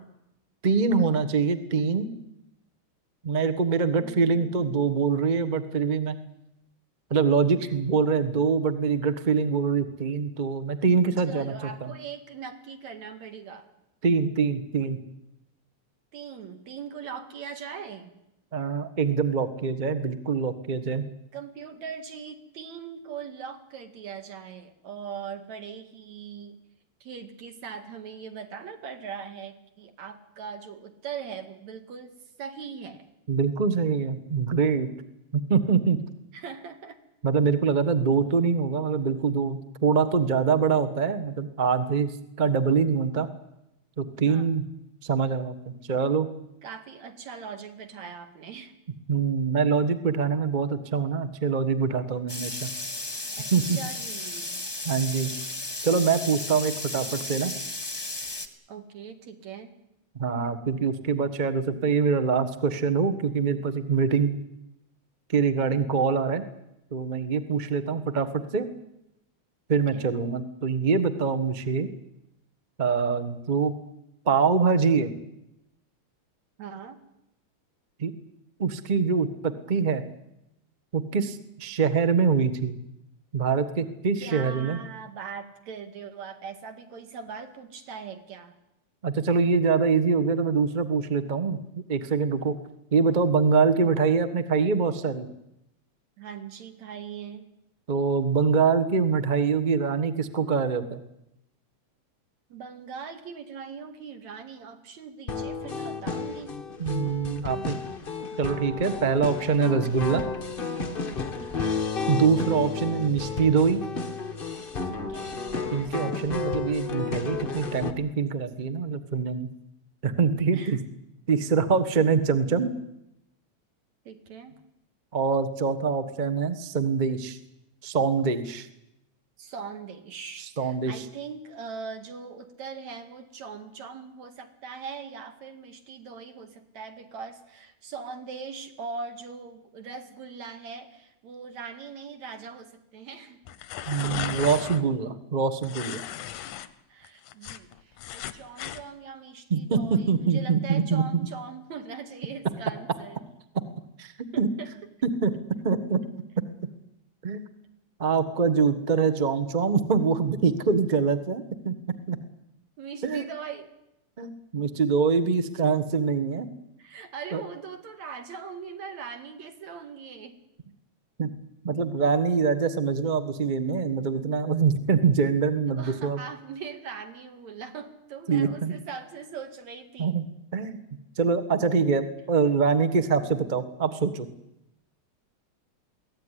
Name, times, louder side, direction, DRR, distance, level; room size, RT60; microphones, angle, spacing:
voice 1, 0.6-2.1 3.2-6.2 7.1-11.5 11.8-11.9 14.0-15.0 18.5-21.1 33.3-34.9 35.3-36.0 37.2-43.3 44.0-44.6 45.0-45.5 45.9-46.3 49.1-52.7 53.5-53.8 54.8-55.3 55.8-57.5 60.1-64.4 65.3-66.4 66.9-68.7 69.7-71.9 72.8-73.7 74.2-75.1 78.0-78.1 78.6-80.0 80.9-82.8 83.3-84.8 89.0-91.6 91.9-92.6 92.9-95.3 97.9-101.0 106.8-107.8 108.4-110.2 112.1-113.8 115.7-119.5 120.0-120.8 121.3-122.7 125.1-127.4 127.8-128.7 130.6-130.9 143.9-146.0 149.5-151.3 154.0-154.5 155.2-155.3 155.6-156.0 157.2-157.4 158.0-162.2 163.0-163.2 164.2-166.5 167.3-167.4 171.2-171.3 171.6-176.2 178.3-178.7 180.0-180.2 180.5-180.8 181.2-184.3, right 5 dB, 40° right, 10 dB, 0.6 m, -24 dB
voice 2, 4.0-5.0 7.6-7.7 11.2-13.7 16.1-18.1 21.3-26.6 27.0-33.1 36.3-37.0 44.2-44.5 46.6-48.7 53.3-54.7 58.7-59.7 69.7-70.1 76.6-77.0 84.2-88.5 96.2-97.5 102.5-106.6 111.4-111.9 114.9-115.4 120.5-120.8 124.0-124.6 129.4-143.4 143.9-144.3 146.9-153.2 154.3-154.7 162.8-163.7 166.8-170.3 175.7-180.2, right 6 dB, 70° right, 7 dB, 3.4 m, -40 dB
sound 1, 52.3-58.5, left 2 dB, 15° left, 0.8 m, -34 dB
sound 2, 105.3-117.9, left 4 dB, 45° left, 0.6 m, -32 dB
sound 3, 143.5-144.8 145.6-146.7 147.0-148.8, left 11 dB, 85° left, 2.5 m, -36 dB
23.0 x 17.0 x 10.0 m, 0.86 s
omnidirectional pair, 3.4 m